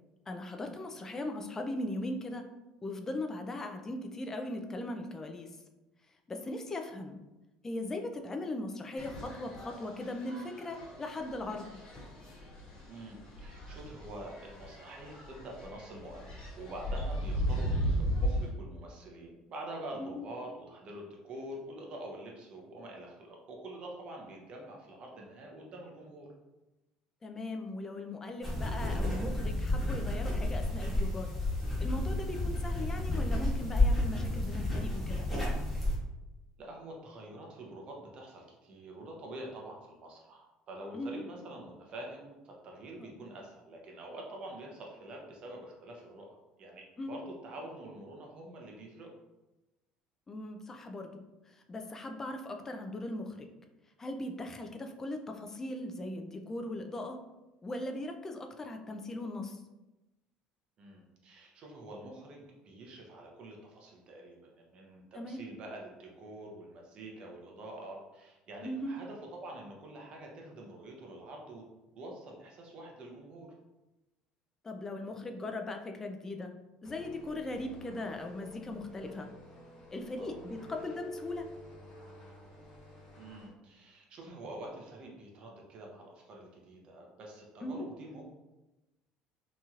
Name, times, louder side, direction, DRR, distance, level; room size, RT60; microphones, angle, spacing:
voice 1, 0.3-2.4 2.8-5.5 6.3-7.2 7.6-11.7 20.0-20.3 27.2-31.3 31.8-35.3 40.9-41.3 43.0-43.1 47.0-47.2 50.3-53.5 54.0-57.2 57.6-59.6 65.1-65.4 68.6-68.9 74.6-76.5 76.8-79.3 79.9-81.5 87.6-87.9, left 1 dB, 20° left, 4 dB, 0.3 m, -39 dB
sound 1, 9.0-18.5, equal, 35° left, 1.4 m, -36 dB
voice 2, 12.9-26.3 32.3-32.5 36.6-49.1 60.8-71.6 71.9-73.5 80.2-80.4 83.1-88.2, right 1 dB, 45° right, 0 dB, 0.7 m, -46 dB
sound 2, 28.4-36.0, left 1 dB, 5° left, 0.9 m, -31 dB
sound 3, 76.8-83.5, equal, 60° left, 1.1 m, -50 dB
2.9 x 2.8 x 2.3 m, 1.0 s
cardioid pair, 130°, 2 cm